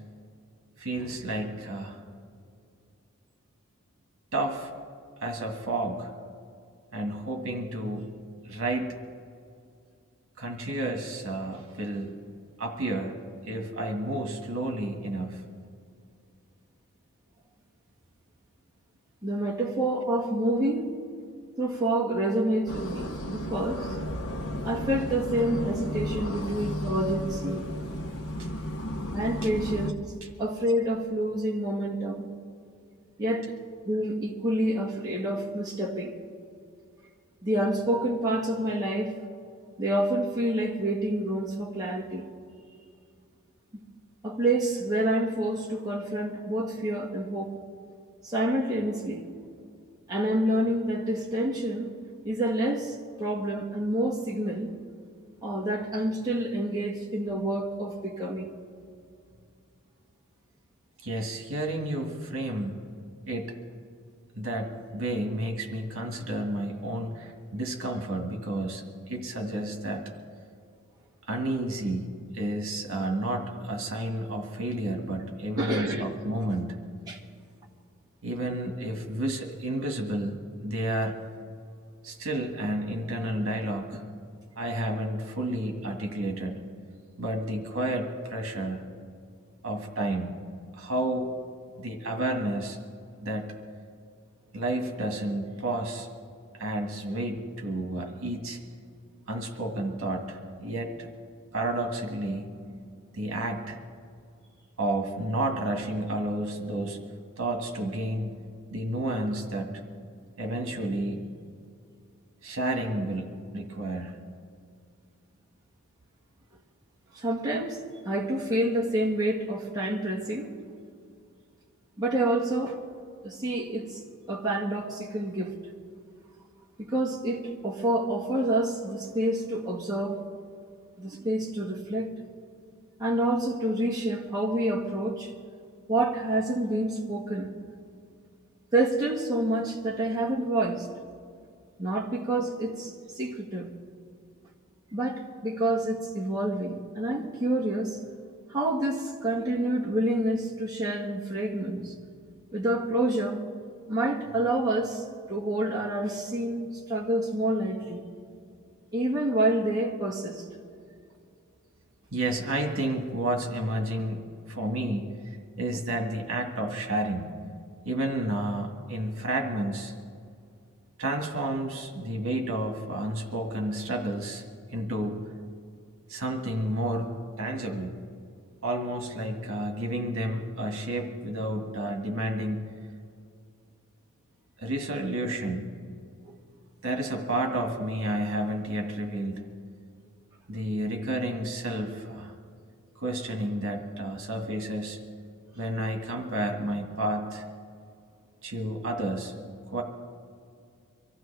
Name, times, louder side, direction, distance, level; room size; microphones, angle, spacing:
voice 1, 0.8-2.0 4.3-4.7 5.2-6.1 6.9-8.1 8.4-8.9 10.4-12.1 12.6-13.2 13.5-15.4 28.4-28.5 29.4-29.5 61.0-62.8 63.3-63.6 64.4-70.0 71.3-76.8 78.2-81.2 82.0-84.0 84.6-86.6 87.2-88.8 89.6-90.4 90.7-91.3 91.7-92.8 93.2-93.5 94.5-96.1 96.6-98.6 99.3-101.1 101.5-102.5 103.1-103.8 104.8-107.0 107.4-108.4 108.7-109.7 110.4-111.2 112.4-114.1 162.1-164.2 164.5-167.3 167.8-169.9 171.0-174.4 174.7-175.3 176.1-177.1 177.4-178.0 178.6-182.7 184.6-185.7 186.8-189.4 190.5-192.3 193.0-195.0 195.6-197.4 198.4-199.3 199.7-199.8, right 1 dB, 65° right, 1.9 m, -31 dB
voice 2, 19.2-20.9 21.6-24.0 24.6-27.7 29.1-30.0 30.4-32.2 33.2-33.5 33.9-36.1 37.4-39.1 39.8-42.3 44.2-47.6 48.2-49.3 50.1-51.9 52.2-54.7 55.4-58.5 75.6-76.1 77.1-77.2 117.1-120.5 122.0-122.8 123.2-124.0 124.3-125.5 126.8-130.2 131.0-132.1 133.0-135.3 135.9-137.5 138.7-140.9 141.8-143.7 144.9-148.0 148.5-152.0 152.5-153.4 153.9-155.0 155.3-158.0 158.9-160.4 174.7-174.8 186.3-186.4, right 1 dB, 20° right, 1.6 m, -28 dB
sound 1, 22.7-29.9, equal, 90° left, 1.1 m, -33 dB
24.5 x 15.5 x 3.4 m
head